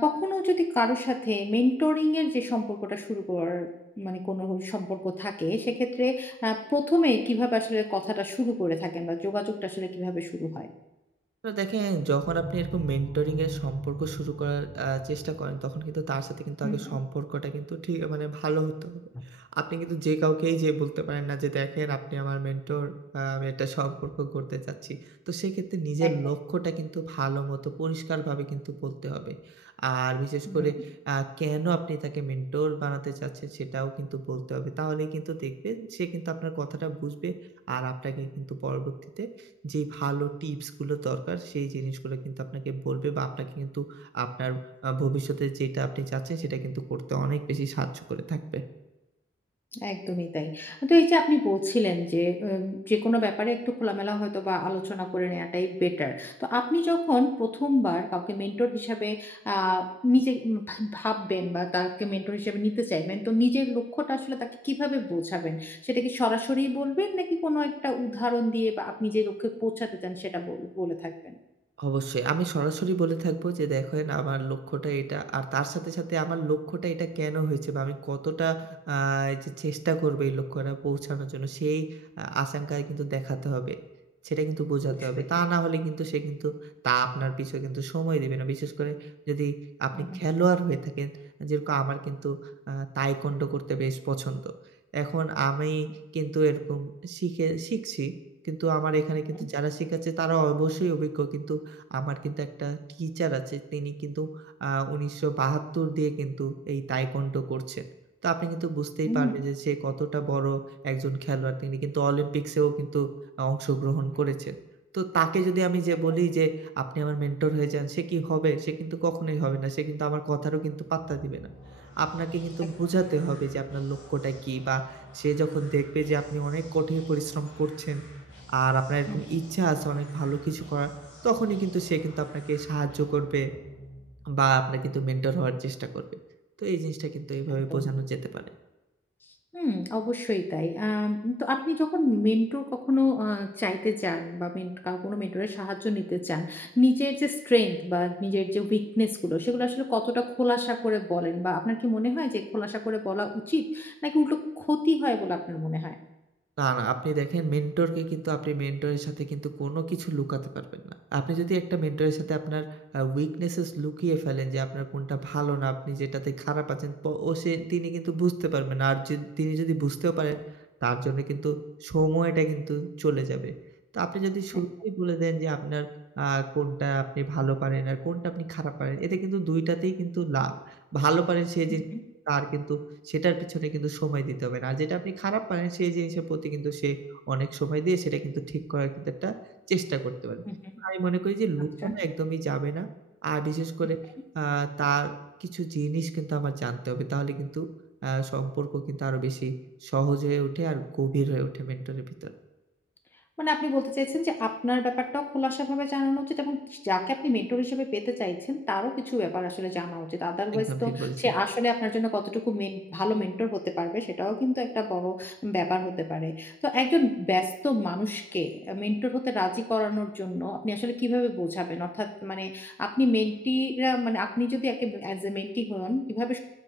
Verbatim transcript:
কখনো যদি কারো সাথে মেন্টরিং এর যে সম্পর্কটা শুরু করার মানে কোনো সম্পর্ক থাকে, সেক্ষেত্রে আ প্রথম এ কিভাবে আসলে কথাটা শুরু করে থাকেন বা যোগাযোগটা আসলে কিভাবে শুরু হয়? তো দেখেন যখন আপনি এরকম মেন্টরিং এর সম্পর্ক শুরু করার আ চেষ্টা করেন, তখন কিন্তু তার সাথে কিন্তু হুম, আগে হুম। সম্পর্কটা কিন্তু ঠিক মানে ভালো হতে হবে। আপনি কিন্তু যে কাউকেই যেয়ে বলতে পারেন না যে, "দেখেন আপনি আমার মেন্টর, আ আমি একটা সম্পর্ক করতে চাচ্ছি।" তো সেক্ষেত্রে নিজের একদম। লক্ষ্যটা কিন্তু ভালো মতো পরিষ্কারভাবে কিন্তু বলতে হবে। আর বিশেষ হুম, করে হুম। আ কেন আপনি তাকে মেন্টর বানাতে চাচ্ছেন সেটাও কিন্তু বলতে হবে। তাহলেই কিন্তু দেখবেন সে কিন্তু আপনার কথাটা বুঝবে আর আপনাকে কিন্তু পরবর্তীতে যে ভালো টিপস গুলো দরকার সেই জিনিসগুলো কিন্তু আপনাকে বলবে বা আপনাকে কিন্তু আপনার আ ভবিষ্যতে যেটা আপনি চাচ্ছেন সেটা কিন্তু করতে অনেক বেশি সাহায্য করে থাকবে। একদমই তাই। তো এই যে আপনি বলছিলেন যে, উম যেকোনো ব্যাপারে একটু খোলামেলা হয়তোবা আলোচনা করে নেওয়াটাই বেটার। তো আপনি যখন প্রথম বার কাউকে মেন্টর হিসাবে আ নিজে উম ভা ভাববেন বা তাকে মেন্টর হিসেবে নিতে চাইবেন, তো নিজের লক্ষ্যটা আসলে তাকে কিভাবে বোঝাবেন? সেটা কি সরাসরি বলবেন নাকি কোনো একটা উদাহরণ দিয়ে বা আপনি যে লক্ষ্যে পৌঁছাতে চান সেটা বল বলে থাকবেন? অবশ্যই। আমি সরাসরি বলে থাকবো যে, "দেখেন আমার লক্ষ্যটা এটা।" আর তার সাথে, সাথে আমার লক্ষ্যটা এটা কেন হয়েছে বা আমি কতটা আ এই যে চেষ্টা করবো এই লক্ষ্যটা পৌঁছানোর জন্য সেই আ আশঙ্কায় কিন্তু দেখাতে হবে। সেটা কিন্তু বোঝাতে হবে। অবশ্যই। তা না হলে কিন্তু সে কিন্তু তা আপনার পিছনে কিন্তু সময় দিবে না। বিশেষ করে যদি আপনি হুম, হুম। খেলোয়াড় হয়ে থাকেন, যেরকম আমার কিন্তু আ তাইকোয়ান্ডো করতে বেশ পছন্দ। এখন আমি কিন্তু এরকম শিখে শিখছি। কিন্তু আমার এখানে কিন্তু হুম, যারা শিখাচ্ছে তারা অবশ্যই অভিজ্ঞ। কিন্তু আমার কিন্তু একটা টিচার আছে তিনি কিন্তু আ উনিশশো বাহাত্তর দিয়ে কিন্তু এই তাইকোয়ান্ডো করছেন। তো আপনি কিন্তু বুঝতেই হুম। পারবেন যে সে কতটা বড় একজন খেলোয়াড়। তিনি কিন্তু অলিম্পিক্সেও কিন্তু আ অংশগ্রহণ করেছেন। তো তাকে যদি আমি যে একদম। বলি যে, "আপনি আমার মেন্টর হয়ে যান," সে কি হবে? সে কিন্তু কখনোই হবে না। সে কিন্তু আমার কথারও কিন্তু পাত্তা দিবে না। আপনাকে কিন্তু একদম। বুঝাতে হবে যে আপনার লক্ষ্যটা কি? বা সে যখন দেখবে যে আপনি অনেক কঠিন পরিশ্রম করছেন আর আপনার হুম। এরকম ইচ্ছা আছে অনেক ভালো কিছু করার, তখনই কিন্তু সে কিন্তু আপনাকে সাহায্য করবে বা আপনার কিন্তু মেন্টর হওয়ার চেষ্টা করবে। তো এই জিনিসটা কিন্তু এভাবে একদম। বোঝানো যেতে পারে। হুম, অবশ্যই তাই। আম তো আপনি যখন মেন্টর কখনো আ চাইতে যান বা মেন্ট কা কোনো মেন্টরের সাহায্য নিতে চান, নিজের যে স্ট্রেংথ বা নিজের যে উইকনেস গুলো সেগুলো আসলে কতটা খোলাসা করে বলেন? বা আপনার কি মনে হয় যে খোলাসা করে বলা উচিত? নাকি উল্টো ক্ষতি হয় বলে আপনার মনে হয়? না, না আপনি দেখেন মেন্টরকে কিন্তু আপনি মেন্টরের সাথে কিন্তু কোনো কিছু লুকাতে পারবেন না। আপনি যদি একটা মেন্টরের সাথে আপনার আ weaknesses লুকিয়ে ফেলেন যে আপনার কোনটা ভালো না, আপনি যেটাতে খারাপ আছেন প ও সে তিনি কিন্তু বুঝতে পারবেন না। আর যে তিনি যদি বুঝতেও পারেন তার জন্য কিন্তু সময়টা কিন্তু চলে যাবে। তো আপনি যদি একদম। শুরুতেই বলে দেন যে আপনার আ কোনটা আপনি ভালো পারেন আর কোনটা আপনি খারাপ পারেন, এতে কিন্তু দুই টাতেই কিন্তু লাভ। ভালো পারেন সে হুম, জিনিস হুম। তার কিন্তু সেটার পিছনে কিন্তু সময় দিতে হবে না। আর যেটা আপনি খারাপ পারেন সেই জিনিসের প্রতি কিন্তু সে অনেক সময় দিয়ে সেটা কিন্তু ঠিক করার কিন্তু একটা চেষ্টা করতে পারে। হুম, হুম। আমি মনে করি যে আচ্ছা। লুকানো একদমই যাবে না। আর বিশেষ করে আ তার কিছু জিনিস কিন্তু আমার জানতে হবে। তাহলে কিন্তু আ সম্পর্ক কিন্তু আরো বেশি সহজ হয়ে ওঠে আর গভীর হয়ে ওঠে মেন্টরের ভিতর। মানে আপনি বলতে চাইছেন যে আপনার ব্যাপারটাও খোলাসাভাবে জানানো উচিত এবং যাকে আপনি মেন্টর হিসেবে পেতে চাইছেন তারও কিছু ব্যাপার আসলে জানা উচিত। আদারওয়াইজ একদম তো ঠিক সে বলেছেন। আসলে আপনার জন্য কতটুকু মেন ভালো মেন্টর হতে পারবে সেটাও কিন্তু একটা বড় ব্যাপার হতে পারে। তো একজন ব্যস্ত মানুষকে আ মেন্টর হতে রাজি করানোর জন্য আপনি আসলে কিভাবে বোঝাবেন? অর্থাৎ মানে আপনি মেন্টিরা মানে আপনি যদি একে অ্যাজ এ মেন্টি হন কিভাবে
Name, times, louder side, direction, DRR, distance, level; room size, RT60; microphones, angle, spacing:
voice 1, 0.0-3.7 4.0-10.7 16.6-17.0 26.0-26.1 30.5-30.7 49.7-71.3 89.9-90.2 109.1-109.3 129.1-129.2 137.5-137.8 139.5-156.0 181.7-182.0 190.5-190.6 191.8-191.9 203.4-226.4, left 1 dB, 10° left, 8 dB, 0.3 m, -27 dB
voice 2, 11.4-19.0 19.6-24.7 25.3-29.4 29.8-30.8 31.1-37.3 37.7-39.3 39.6-43.9 44.1-48.6 71.8-81.9 82.2-83.8 84.2-86.5 86.8-89.0 89.3-91.1 91.4-92.4 92.7-94.5 94.9-95.9 96.1-98.1 98.4-104.3 104.6-107.8 108.2-113.1 113.4-114.6 114.9-116.5 116.8-121.5 122.0-124.8 125.1-128.0 128.5-130.9 131.2-133.5 134.3-135.9 136.6-138.4 156.6-160.4 160.8-162.7 162.9-170.4 170.8-171.6 171.8-173.5 173.9-175.9 176.2-180.5 180.9-181.8 182.3-182.8 183.0-187.0 187.3-189.3 189.7-190.4 190.8-192.9 193.2-194.0 194.3-195.1 195.4-197.7 198.0-199.5 199.8-202.3 210.5-211.3, right 5 dB, 60° right, 12 dB, 0.4 m, -28 dB
sound 1, 12.2-16.2, right 1 dB, 80° right, 1.2 m, -38 dB
sound 2, 120.7-134.5, equal, 85° left, 1.5 m, -48 dB
5.0 x 3.8 x 5.7 m, 1.0 s
head